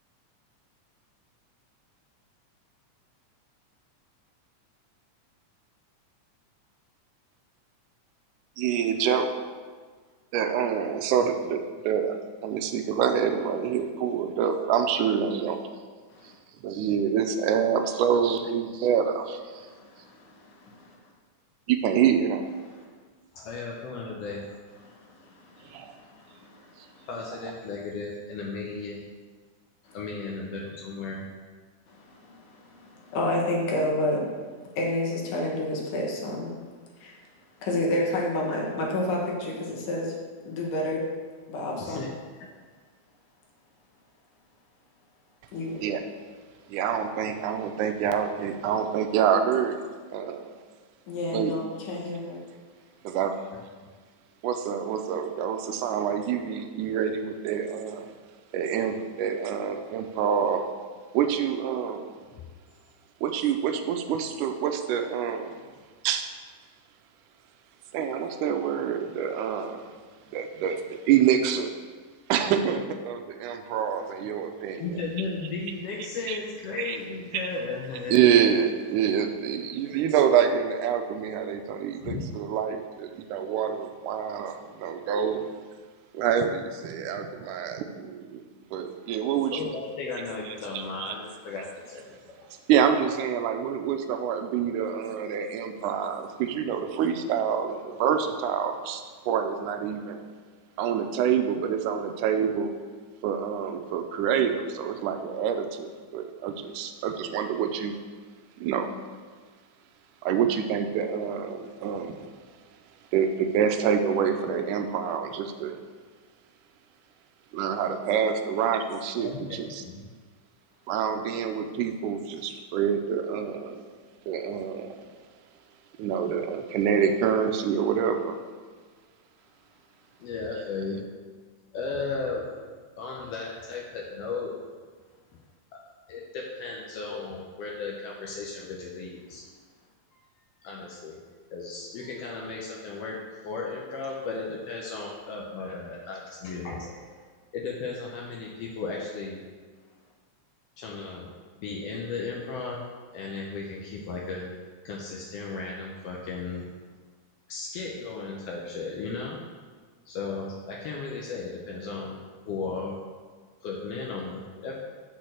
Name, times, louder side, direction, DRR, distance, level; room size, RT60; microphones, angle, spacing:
voice 1, 8.6-9.3 10.3-15.6 16.6-19.4 21.7-22.5 25.7-25.9 45.8-46.0 46.7-49.8 50.1-50.5 51.3-51.5 53.0-53.3 54.4-58.1 58.5-60.6 61.1-62.1 63.2-65.6 66.0-66.3 67.9-69.8 70.3-71.7 72.3-74.9 76.3-76.4 76.8-77.0 77.3-77.5 78.1-85.6 86.1-88.4 88.7-89.7 90.7-91.1 92.7-100.2 100.8-102.7 103.2-108.0 108.6-108.9 110.2-112.3 113.1-115.8 117.5-119.8 120.9-123.9 124.3-125.0 126.0-128.4, right 8 dB, 85° right, 7 dB, 2.1 m, -26 dB
voice 2, 19.7-21.0 24.8-27.1 29.9-30.0 31.9-34.3 34.8-36.5 37.0-37.2 37.6-40.2 40.5-41.0 41.5-42.1 45.5-45.9 51.1-52.4 145.6-145.7, left 1 dB, 90° left, -2 dB, 2.8 m, -30 dB
voice 3, 23.3-24.6 27.1-29.0 29.9-31.3 41.8-42.1 53.8-53.9 74.8-78.1 82.0-82.2 89.5-92.5 119.2-120.1 130.2-131.0 131.7-132.5 133.0-134.5 135.7-135.8 136.1-139.4 140.6-141.2 141.5-143.2 143.4-147.0 147.5-149.4 150.8-151.3 151.6-152.8 153.1-154.5 154.8-156.7 157.5-159.4 160.1-162.2 162.4-163.0 163.6-164.8, left 4 dB, 75° left, -2 dB, 1.5 m, -35 dB
6.1 x 4.4 x 6.4 m, 1.5 s
omnidirectional pair, 3.5 m